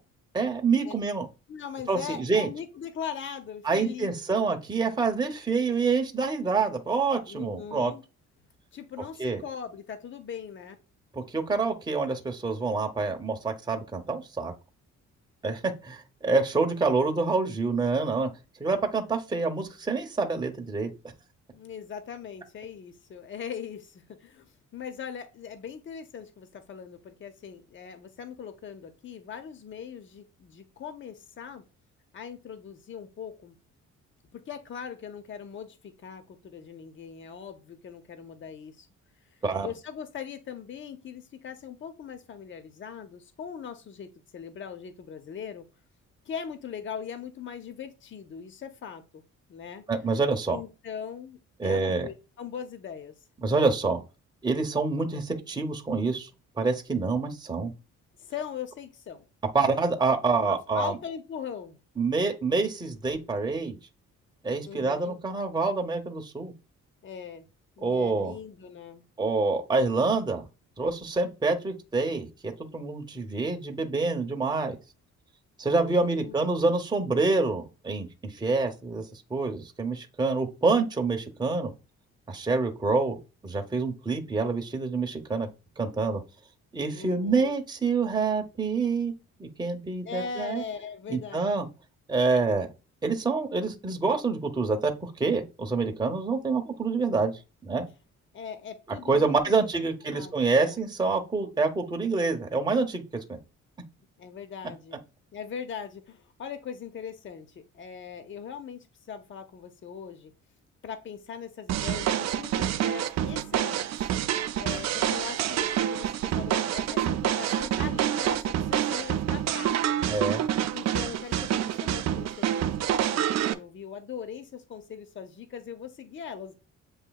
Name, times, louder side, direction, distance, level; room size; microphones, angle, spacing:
voice 1, 0.3-1.3 1.9-2.5 3.6-7.9 9.2-9.4 11.1-14.5 15.4-18.3 18.6-20.9 39.4-39.7 49.9-50.6 51.6-52.1 53.4-54.0 54.4-56.3 56.6-57.7 59.5-61.0 62.0-63.8 64.4-66.5 67.8-68.3 69.2-70.5 70.8-74.8 75.6-81.7 82.3-83.2 83.4-85.5 85.8-86.2 86.7-89.1 89.4-90.6 91.1-91.7 92.1-92.7 93.0-97.3 97.6-97.9 99.1-103.0 103.3-103.4 120.1-120.4, right 4 dB, 15° right, 0.7 m, -27 dB
voice 2, 1.5-4.5 7.3-8.0 8.7-10.8 21.5-31.6 32.1-33.6 34.3-38.9 39.6-45.6 46.2-49.2 49.5-49.8 50.5-53.1 58.2-59.2 60.5-61.8 64.6-65.2 67.0-67.5 67.8-69.0 75.8-76.3 86.9-87.5 90.0-91.5 98.3-99.7 100.0-100.8 104.2-105.0 105.3-110.3 110.8-113.9 114.6-120.2 120.7-126.5, left 7 dB, 40° left, 0.7 m, -40 dB
sound 1, 111.7-123.5, right 11 dB, 60° right, 0.5 m, -27 dB
7.9 x 2.7 x 2.3 m
cardioid pair, 90°, 30 cm